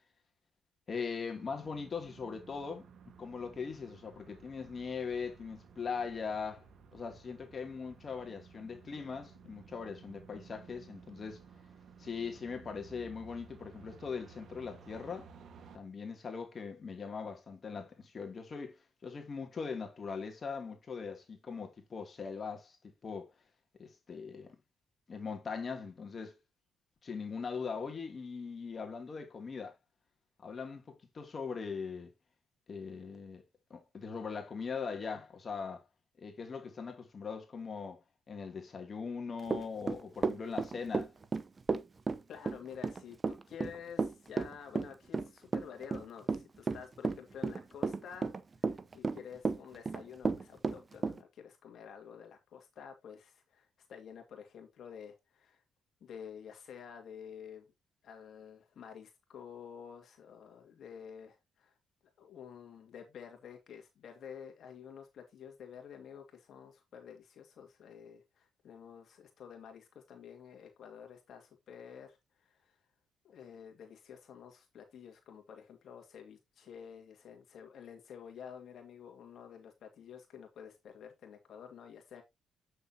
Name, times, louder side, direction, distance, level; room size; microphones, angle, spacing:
voice 1, 0.9-2.9 3.2-6.6 6.9-11.4 12.0-15.3 15.7-23.3 23.8-24.6 25.1-26.4 27.0-29.8 30.4-32.1 32.7-33.4 33.7-35.8 36.2-41.1, left 5 dB, 40° left, 2.5 m, -40 dB
sound 1, 1.4-15.8, right 5 dB, 65° right, 1.5 m, -56 dB
Run / Walk footsteps, 39.5-51.2, right 4 dB, 30° right, 0.8 m, -33 dB
voice 2, 42.3-48.3 48.6-55.6 56.0-57.7 58.0-61.7 62.2-72.8 73.2-82.2, left 7 dB, 65° left, 2.1 m, -50 dB
8.7 x 6.7 x 2.8 m
cardioid pair, 90°, 0 cm